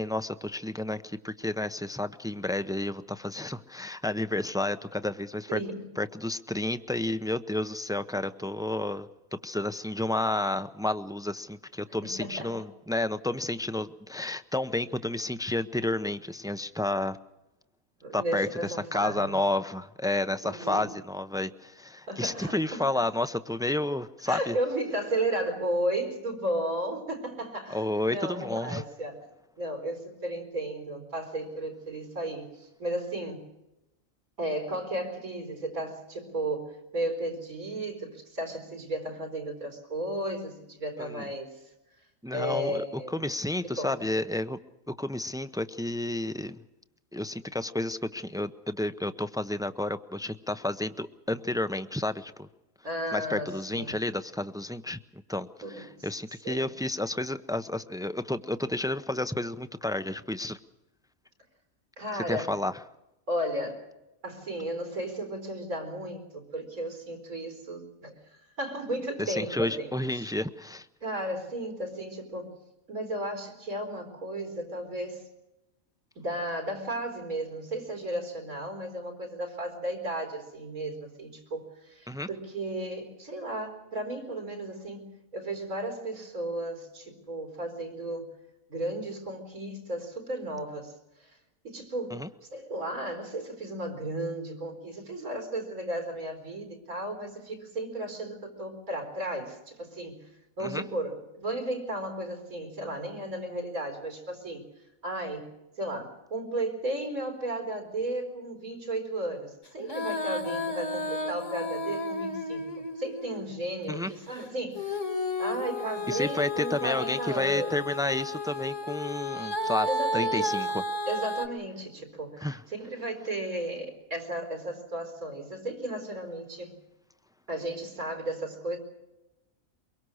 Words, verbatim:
Nossa, eu tô te ligando aqui porque, né, você sabe que em breve aí eu vou estar fazendo aniversário, eu tô cada vez mais perto, Sim. perto dos trinta e, meu Deus do céu, cara, eu tô, tô precisando, assim, de uma, uma luz, assim, porque eu tô me sentindo, né, não tô me sentindo tão bem quanto eu me sentia anteriormente, assim, antes de estar tá Nesse, perto dessa nessa casa fase. nova, é, nessa fase Sim. nova aí. O que você tem pra me falar? Nossa, eu tô meio, sabe? Eu fico acelerada. Oi, tudo bom? Oi, tudo Não, bom? Márcia. Não, eu super entendo. Passei por, por isso aí. Mas assim, é, qual que é a crise? Você tá, tipo, meio perdido, porque você acha que você devia estar fazendo outras coisas, você devia estar mais. Não, o que eu me É, me sinto, sabe, conta. é, é- o o que eu me sinto é que eu sinto que as coisas que eu tinha, eu, eu, de- eu tô fazendo agora, eu tinha que estar fazendo anteriormente, sabe? Tipo, mais Ah, perto dos vinte ali, sim. das casas dos vinte. Então, eu Putz, sinto que eu sei. fiz as coisas, as- as- eu tô, eu tô deixando de fazer as coisas muito tarde, é tipo isso que você tem a Cara, falar. olha, assim, eu não sei se eu vou te ajudar muito, porque eu sinto isso há muito Você sente tempo, hoje, assim. hoje em dia. Cara, sinto assim, tipo, mas eu acho que é uma coisa, talvez, da, da fase mesmo. Não sei se é geracional, mas é uma coisa da fase da idade, assim mesmo, assim, tipo, Uhum, porque, sei lá, pra mim, pelo menos assim, eu vejo várias pessoas, tipo, fazendo grandes conquistas super novas. E tipo, uhum, sei lá, não sei se eu fiz uma grande conquista, eu fiz várias coisas legais na minha vida e tal, mas eu fico sempre achando que eu tô pra trás. Tipo assim, vamos uhum, supor, vou inventar uma coisa assim, sei lá, nem é da minha realidade, mas tipo assim, ai, sei lá, completei meu PhD com vinte e oito anos. Sempre vai ter alguém que vai completar o PhD com vinte e cinco. Sempre tem um gênio que, uhum. sabe assim, ai, E sempre vai casei ter com também alguém quarenta que vai anos. terminar isso também com, sei lá, trinta e Exatamente, cinco. exatamente. Tipo, sempre vai ter essa, essas situações. Eu sei que racionalmente a gente sabe dessas coisas,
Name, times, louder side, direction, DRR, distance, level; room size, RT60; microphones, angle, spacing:
voice 1, 0.0-5.6 6.0-17.2 18.1-18.5 18.9-24.5 27.7-28.8 41.0-41.3 42.2-44.6 44.9-46.6 47.1-52.5 53.1-60.6 62.1-62.7 69.2-70.9 82.1-82.3 92.1-92.3 100.6-100.8 113.9-114.1 116.1-119.9 120.1-120.8 122.4-122.6, left 1 dB, 5° right, 12 dB, 0.5 m, -31 dB
voice 2, 5.5-5.9 12.0-12.7 18.0-19.4 20.4-20.9 22.1-22.8 24.3-29.2 29.6-33.4 34.4-41.7 42.3-43.2 43.6-43.9 52.8-53.9 55.6-56.1 56.4-56.6 62.0-62.5 63.3-63.9 64.2-68.2 68.6-70.2 71.0-72.5 72.9-75.2 76.2-88.3 88.7-90.9 91.2-91.4 91.6-92.2 92.5-100.3 100.6-104.6 105.0-105.5 105.8-112.7 113.0-115.1 115.4-117.9 119.9-120.6 121.1-126.8 127.5-128.8, right 1 dB, 90° right, 4 dB, 4.7 m, -34 dB
Female singing, 109.8-113.5 114.7-121.5, left 1 dB, 60° left, 2.3 m, -32 dB
23.5 x 23.0 x 6.4 m, 0.91 s
omnidirectional pair, 1.4 m